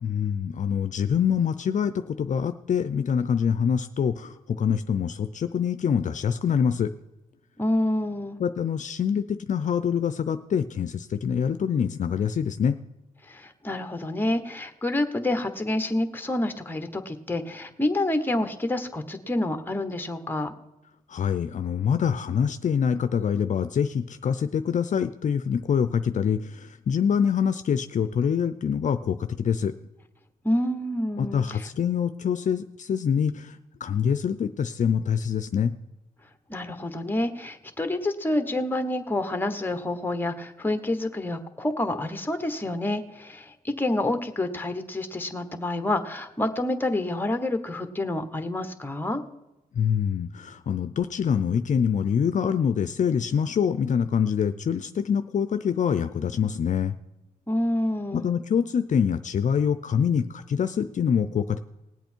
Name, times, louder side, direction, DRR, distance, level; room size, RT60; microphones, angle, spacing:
voice 1, 0.0-6.9 8.4-12.8 21.1-29.7 31.2-35.7 49.8-56.9 58.1-61.6, left 7 dB, 55° left, 10 dB, 0.5 m, -25 dB
voice 2, 7.6-8.4 13.3-20.5 30.4-31.7 36.5-49.2 57.5-58.3, left 1 dB, 15° left, 8 dB, 1.2 m, -28 dB
19.0 x 8.1 x 4.5 m, 0.97 s
cardioid pair, 90°, 15 cm